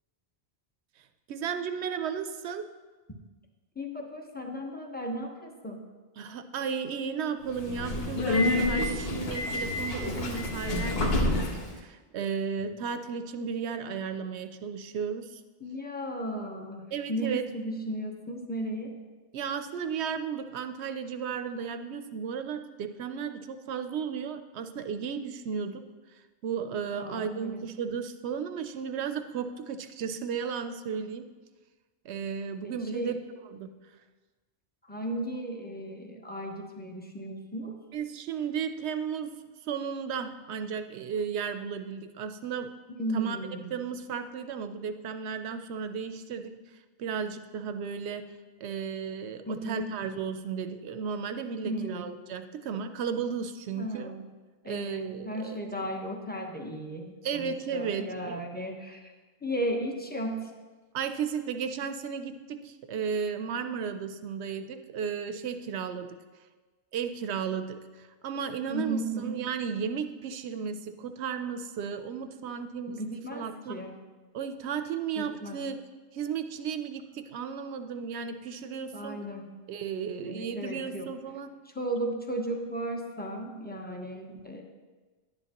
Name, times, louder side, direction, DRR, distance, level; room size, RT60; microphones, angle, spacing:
voice 1, 1.3-2.6 6.2-15.4 16.9-17.5 19.3-25.8 26.4-31.3 32.0-33.2 33.5-33.7 37.9-39.4 39.6-42.7 43.1-43.4 43.7-46.6 47.0-48.3 48.6-54.1 54.6-55.6 57.2-58.4 60.9-66.2 66.9-73.8 74.3-75.8 76.1-79.2 79.7-81.5, right 6 dB, 80° right, 9 dB, 0.9 m, -34 dB
voice 2, 3.7-5.8 15.6-19.0 26.9-27.6 32.6-33.2 34.8-37.8 43.0-43.8 49.5-50.0 51.6-52.2 53.8-54.3 54.6-59.1 59.4-60.5 68.7-69.4 72.9-74.0 75.2-75.6 78.9-79.6 80.2-81.1 81.7-84.6, right 1 dB, 10° left, 1 dB, 0.9 m, -35 dB
Subway metro underground, 7.5-11.7, left 2 dB, 65° left, 1.4 m, -28 dB
11.0 x 9.9 x 2.9 m, 1.3 s
omnidirectional pair, 1.1 m